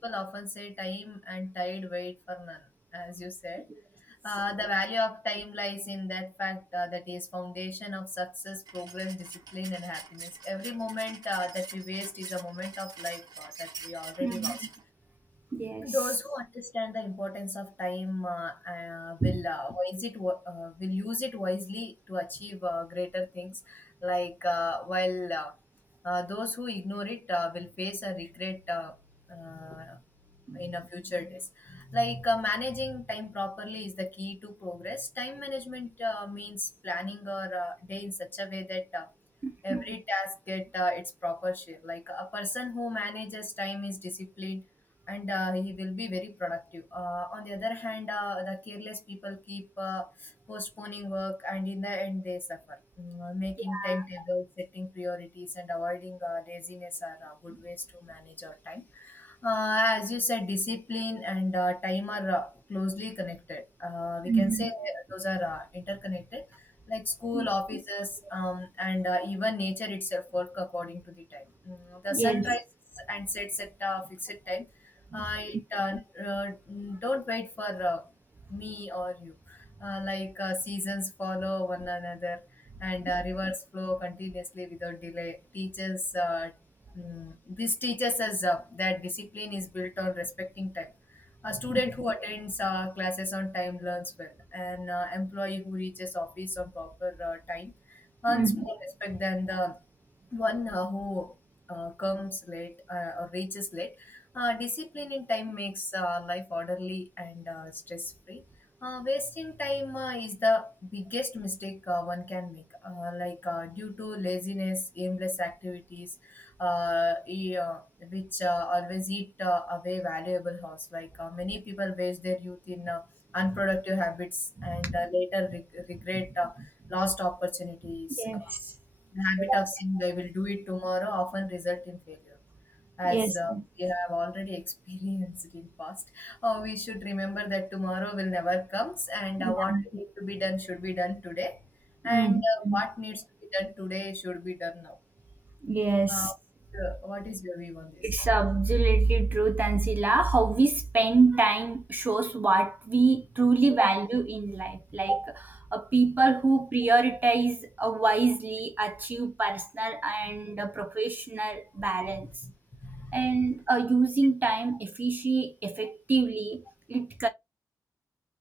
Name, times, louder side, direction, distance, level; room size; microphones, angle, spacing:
voice 1, 0.0-2.7 2.9-3.7 4.1-14.7 15.8-25.6 26.0-29.0 29.3-30.0 30.5-39.1 39.6-44.6 45.1-72.6 73.0-78.1 78.5-86.6 86.9-99.8 100.3-101.4 101.7-108.4 108.8-123.1 123.3-128.5 129.1-132.4 133.0-141.6 142.0-143.2 143.5-145.0 146.1-146.3 146.7-148.1 162.1-162.5 162.8-163.2, left 1 dB, 25° left, 1.0 m, -33 dB
sound 1, 8.7-14.8, right 5 dB, 65° right, 0.6 m, -43 dB
voice 2, 14.2-14.6 15.5-16.0 19.2-19.4 30.5-30.6 39.4-39.8 53.6-54.1 64.3-64.7 67.3-67.5 72.1-72.5 75.1-75.2 98.3-98.6 124.6-124.9 128.2-128.7 129.4-129.7 133.0-133.6 139.4-139.8 142.0-142.8 145.6-146.3 148.0-162.4 163.1-167.3, right 3 dB, 25° right, 0.4 m, -26 dB
3.5 x 2.4 x 2.7 m
wide cardioid pair, 175°, 7 cm